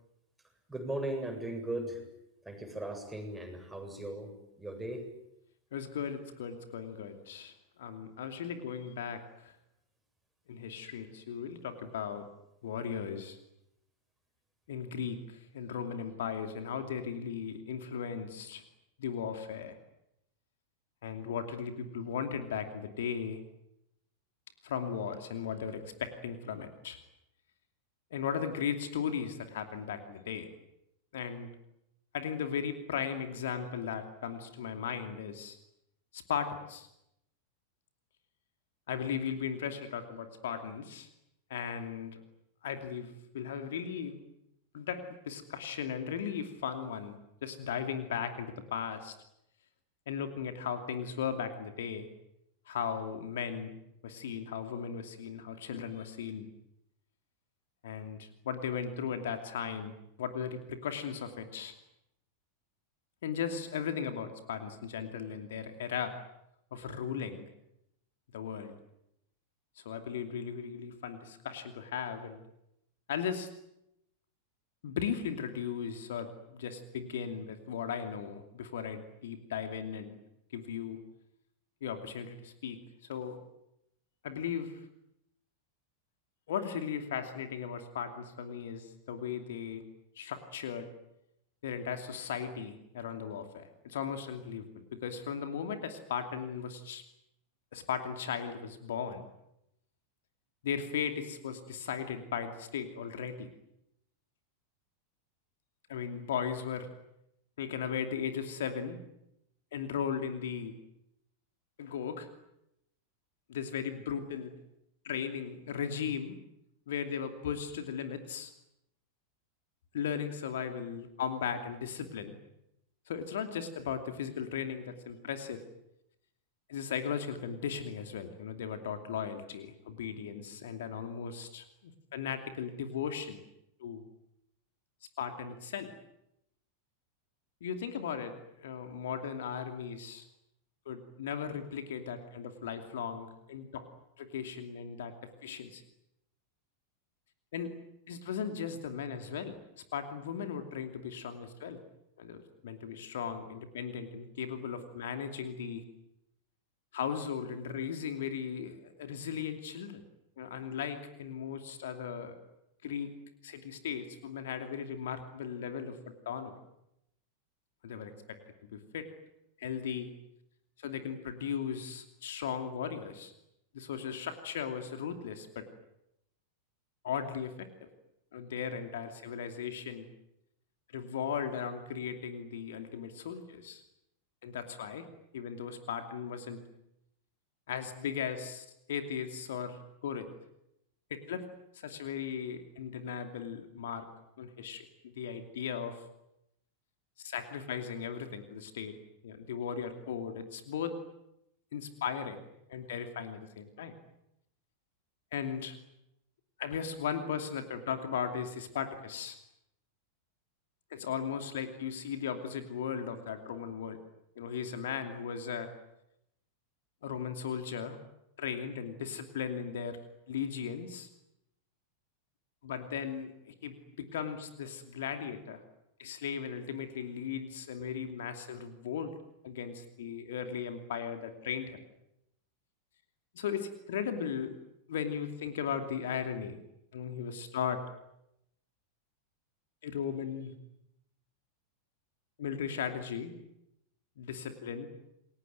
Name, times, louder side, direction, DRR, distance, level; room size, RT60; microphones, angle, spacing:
voice 1, 0.7-2.0 2.5-4.3 4.6-5.1, right 1 dB, 5° right, 4 dB, 7.8 m, -37 dB
voice 2, 5.7-9.5 10.5-12.3 12.6-13.4 14.7-18.6 19.0-19.8 21.0-23.4 24.6-27.0 28.1-30.5 31.1-31.5 32.1-35.6 36.1-36.9 38.9-41.1 41.5-42.2 42.6-44.2 44.7-47.2 47.4-49.1 50.1-52.1 52.7-53.7 54.0-56.5 57.8-59.9 60.2-61.7 63.2-66.1 66.7-67.5 68.3-68.7 69.8-72.4 73.1-73.5 74.8-80.2 80.5-81.0 81.8-82.8 83.1-83.4 84.2-84.8 86.5-89.8 90.1-90.9 91.6-97.0 97.7-99.3 100.6-103.5 105.9-106.9 107.6-109.0 109.7-110.8 111.8-112.3 113.5-114.5 115.0-116.4 116.9-118.5 119.9-122.4 123.1-125.6 126.7-133.4 133.8-134.0 135.2-135.9 137.6-140.3 140.9-143.9 144.2-145.1 145.4-145.8 147.5-147.7 148.1-151.8 152.2-155.8 156.9-160.0 160.4-162.4 162.8-163.1 163.4-166.6 167.8-168.4 168.7-169.1 169.6-170.1 170.8-173.3 173.7-175.7 177.0-177.7 178.3-180.1 180.9-183.8 184.4-185.1 185.3-186.6 187.7-190.3 191.1-191.5 191.7-194.1 194.4-196.0 197.2-199.0 199.2-201.0 201.7-202.4 202.7-203.9 205.3-205.8 206.6-209.4 210.9-214.0 214.4-215.7 217.0-218.0 218.4-220.0 220.3-221.1 222.6-225.6 226.0-229.1 229.4-231.8 233.3-234.6 234.9-236.6 236.9-237.8 239.8-240.5 242.4-243.3 244.2-244.9, left 7 dB, 60° left, 7 dB, 2.7 m, -37 dB
29.0 x 22.0 x 9.2 m, 0.82 s
figure-of-eight pair, 90°, 0 cm